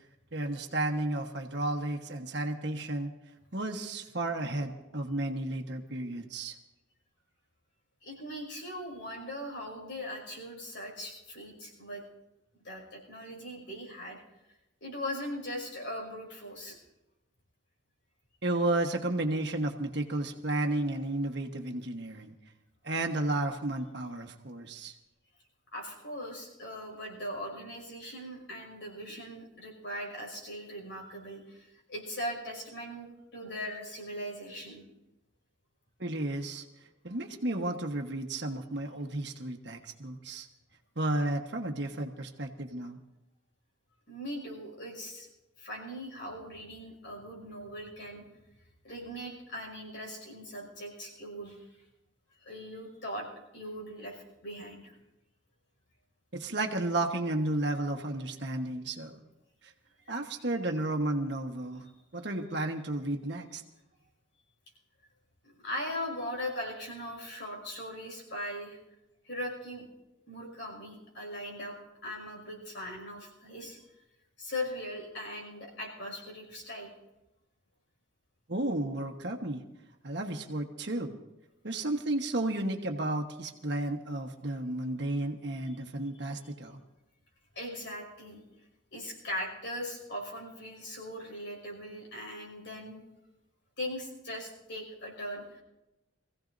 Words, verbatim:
Their understanding of hydraulics and sanitation was far ahead of many later periods. It makes you wonder how they achieved such feats with the technology they had. It wasn't just a brute force. It was a combination of meticulous planning and innovative engineering, and a lot of manpower, of course. Of course, uh, but the organization and the vision required are still remarkable. It's a testament to their civilization. Really is. It makes me want to reread some of my old history textbooks, but from a different perspective now. Me too. It's funny how reading a good novel can reignite an interest in subjects you would you thought you would left behind. It's like unlocking a new level of understanding. So, after the Roman novel, what are you planning to read next? I have bought a collection of short stories by Hiroki Murakami uh, lined up. I'm a big fan of his surreal and atmospheric style. Oh, Murakami. I love his work too. There's something so unique about his blend of the mundane and the fantastical. Exactly. His characters often feel so relatable and then things just take a turn.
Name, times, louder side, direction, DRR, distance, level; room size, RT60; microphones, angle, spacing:
voice 1, 0.3-3.1 3.5-6.6 18.4-22.3 22.8-24.9 36.0-36.6 37.0-40.5 41.0-43.0 56.3-59.2 60.1-61.9 62.1-63.6 78.5-79.6 80.0-81.2 81.6-86.8, right 2 dB, 60° right, 4 dB, 1.3 m, -32 dB
voice 2, 8.0-12.0 12.6-14.2 14.8-16.8 25.7-34.8 44.1-45.3 45.6-48.2 48.8-51.7 52.4-53.3 53.5-55.0 60.0-60.2 65.4-68.8 69.2-69.9 70.3-71.8 72.0-73.9 74.4-76.9 87.5-88.4 88.9-93.0 93.8-95.6, equal, 65° left, -1 dB, 5.6 m, -40 dB
25.5 x 16.0 x 2.7 m, 0.97 s
head